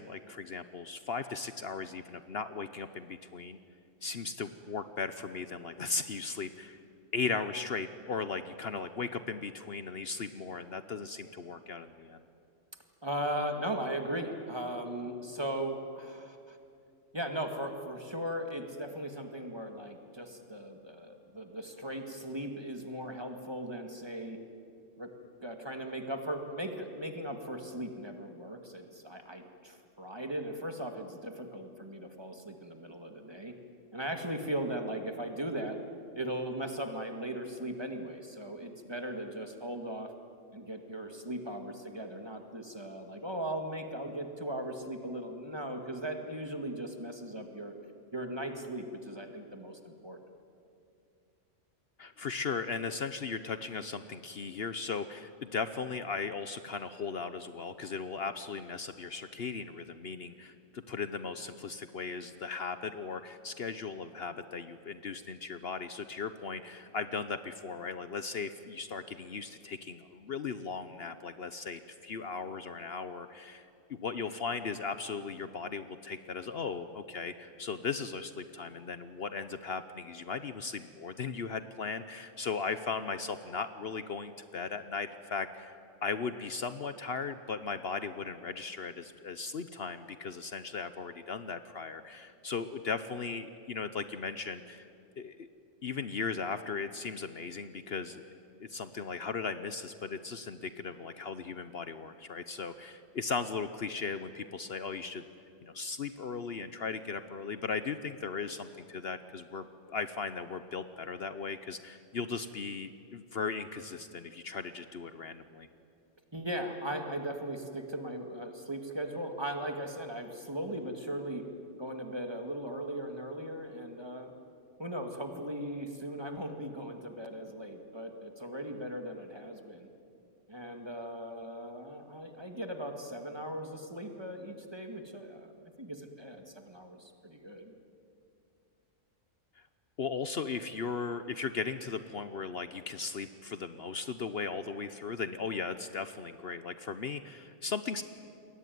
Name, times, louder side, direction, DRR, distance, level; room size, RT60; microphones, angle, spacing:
voice 1, 0.0-3.6 4.0-6.8 7.1-12.2 52.0-85.8 86.0-94.8 95.2-95.5 95.8-98.2 98.6-105.2 105.6-115.7 139.6-139.7 140.0-148.0, left 5 dB, 55° left, 11 dB, 1.0 m, -37 dB
voice 2, 13.0-16.6 17.1-24.4 25.0-25.1 25.4-33.5 33.9-35.8 36.1-40.1 40.5-47.7 48.1-50.2 116.3-121.4 121.8-124.3 124.8-129.9 130.5-135.5 135.8-137.8, right 1 dB, 20° right, 4 dB, 2.0 m, -38 dB
28.0 x 21.5 x 9.3 m, 2.5 s
omnidirectional pair, 1.3 m